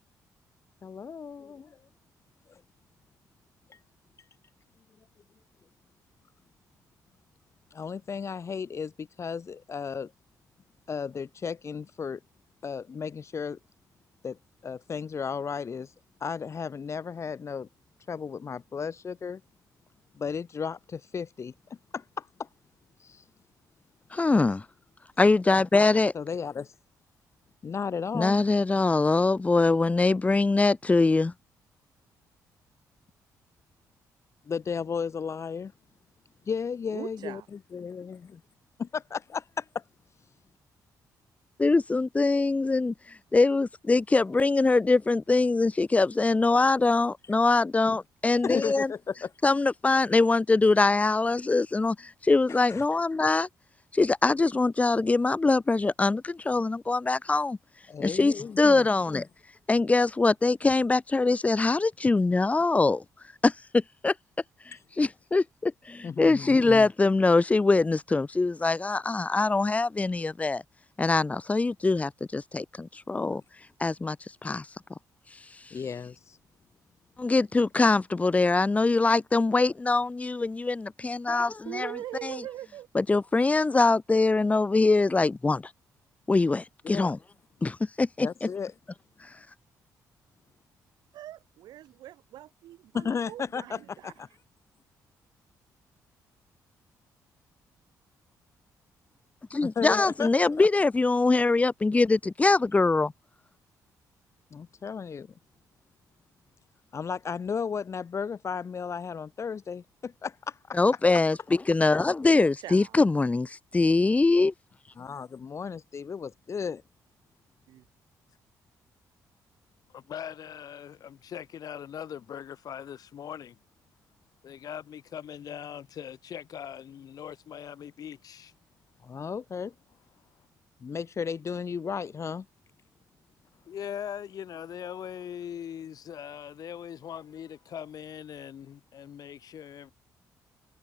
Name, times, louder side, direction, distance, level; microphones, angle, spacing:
voice 1, 0.8-1.8 2.5-2.6 3.7-3.8 7.7-10.1 10.9-12.2 12.6-13.6 14.2-15.9 16.2-17.7 18.1-19.4 20.1-21.5 21.9-22.5 23.0-23.2 26.1-26.7 27.6-28.4 34.5-35.7 36.5-38.4 38.8-39.8 48.4-49.3 52.5-52.8 57.9-58.9 64.7-64.8 66.0-66.5 73.2-73.4 75.7-76.4 86.8-87.1 88.2-88.7 92.9-94.3 99.6-100.7 104.5-105.3 106.9-110.8 115.0-116.8 129.0-129.7 130.8-132.4, left 6 dB, 45° left, 6.7 m, -34 dB
voice 2, 24.1-24.6 25.2-26.1 28.1-31.3 41.6-42.9 43.3-48.9 49.4-53.5 53.9-57.6 58.0-59.3 59.7-63.0 63.4-64.1 65.0-70.6 71.0-73.4 73.8-74.2 74.4-74.6 77.2-81.9 82.2-82.4 82.9-85.6 86.3-87.2 87.6-88.5 99.5-103.1 110.8-114.5, left 3 dB, 20° left, 1.0 m, -23 dB
voice 3, 36.9-37.5 81.6-82.9 91.1-94.1 112.3-113.0 117.7-117.8, right 13 dB, 85° right, 5.8 m, -41 dB
voice 4, 119.9-123.6 124.4-128.5 133.7-139.9, left 9 dB, 65° left, 7.4 m, -41 dB
cardioid pair, 100°, 7 cm